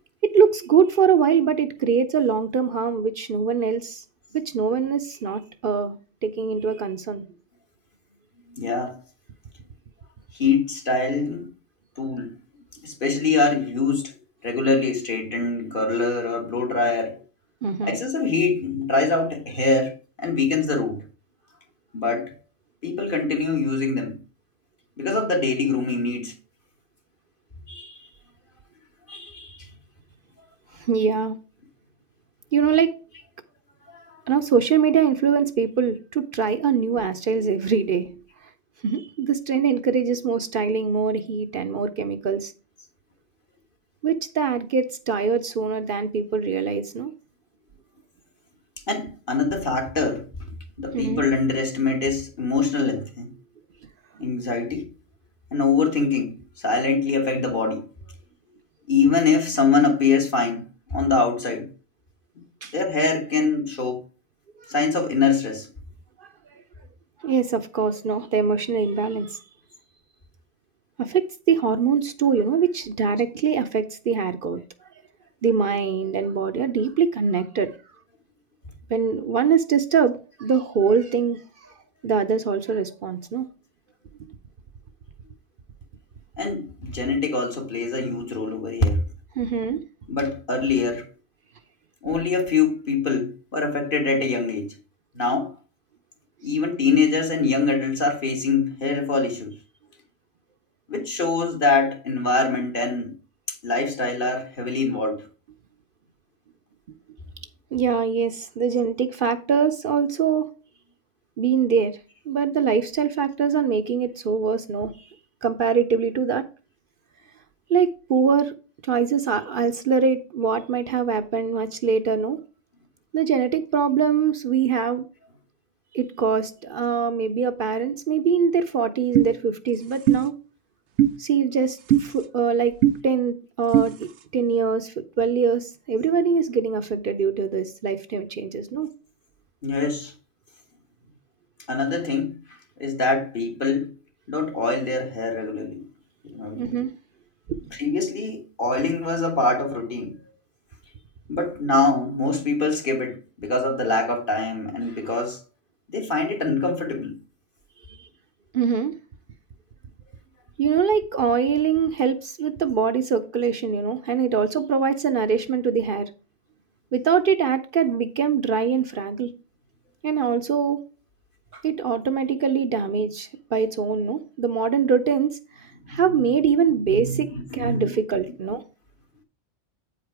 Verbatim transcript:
It looks good for a while, but it creates a long-term harm which no one else, which no one is not uh, taking into a concern. Yeah, heat style tool especially are used regularly straighten curler or blow dryer. Mm-hmm. Excessive heat dries out hair and weakens the root, but people continue using them because of the daily grooming needs. Yeah, you know, like now social media influence people to try a new hairstyles every day. This trend encourages more styling, more heat, and more chemicals, which the ad gets tired sooner than people realize. No. And another factor the people Mm-hmm. underestimate is emotional health, anxiety, and overthinking silently affect the body. Even if someone appears fine on the outside, their hair can show signs of inner stress. Yes, of course. No, the emotional imbalance affects the hormones too. You know, which directly affects the hair growth. The mind and body are deeply connected. When one is disturbed, the whole thing, the others also responds. No. And genetic also plays a huge role over here. Mm-hmm. But earlier, only a few people were affected at a young age. Now, even teenagers and young adults are facing hair fall issues, which shows that environment and lifestyle are heavily involved. Yeah, yes, the genetic factors also been there, but the lifestyle factors are making it so worse. No, comparatively to that, like poor choices are accelerate what might have happened much later. No, the genetic problems we have it caused uh, maybe our parents maybe in their forties in their fifties, but now see just f- uh, like ten uh, ten years twelve years everybody is getting affected due to this lifetime changes. No. Yes. Another thing is that people don't oil their hair regularly. Um, Mm-hmm. Previously, oiling was a part of routine, but now most people skip it because of the lack of time and because they find it uncomfortable. Mm-hmm. You know, like oiling helps with the body circulation, you know, and it also provides a nourishment to the hair. Without it, hair can become dry and fragile, and also it automatically damaged by its own. No, the modern routines have made even basic care difficult. No.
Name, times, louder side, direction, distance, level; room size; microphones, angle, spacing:
voice 1, 0.2-4.0 4.3-6.0 6.2-7.2 17.6-18.0 30.8-31.4 32.5-33.0 34.3-38.1 38.8-42.5 44.0-47.1 50.9-51.2 54.2-54.3 62.6-62.7 67.2-69.4 71.0-74.6 75.4-77.7 78.9-81.4 82.0-83.5 89.4-89.8 107.7-110.5 111.4-112.0 112.3-114.9 115.4-116.5 117.7-118.5 118.8-122.4 123.1-125.1 125.9-130.3 131.2-132.8 133.0-134.1 134.3-138.9 146.5-146.9 147.5-147.6 158.5-158.9 160.6-166.1 166.9-169.3 170.0-170.8 171.5-175.3 175.9-178.6, right 6 dB, 55° right, 0.8 m, -23 dB
voice 2, 8.5-9.0 10.3-11.5 12.0-12.3 12.8-14.1 14.4-17.2 17.8-21.0 21.9-22.3 22.8-24.2 25.0-26.3 27.7-28.1 29.1-29.7 33.9-34.2 48.9-50.5 50.8-53.3 54.2-54.9 55.5-57.9 58.9-60.6 60.9-61.7 62.7-64.0 64.7-65.7 86.4-89.0 90.1-91.1 92.0-94.8 95.2-95.5 96.4-99.5 100.9-103.1 103.6-105.2 139.6-140.1 141.7-142.4 142.8-143.9 144.3-145.9 146.2-146.7 147.7-150.1 151.3-155.4 155.9-157.2 175.9-176.0 176.9-177.9, left 4 dB, 50° left, 1.7 m, -24 dB
sound 1, 129.2-129.3 130.1-130.2 131.0-131.1 131.9-132.1 132.8-133.0 133.7-133.9, right 11 dB, 85° right, 1.0 m, -17 dB
8.7 x 5.0 x 4.7 m
omnidirectional pair, 1.1 m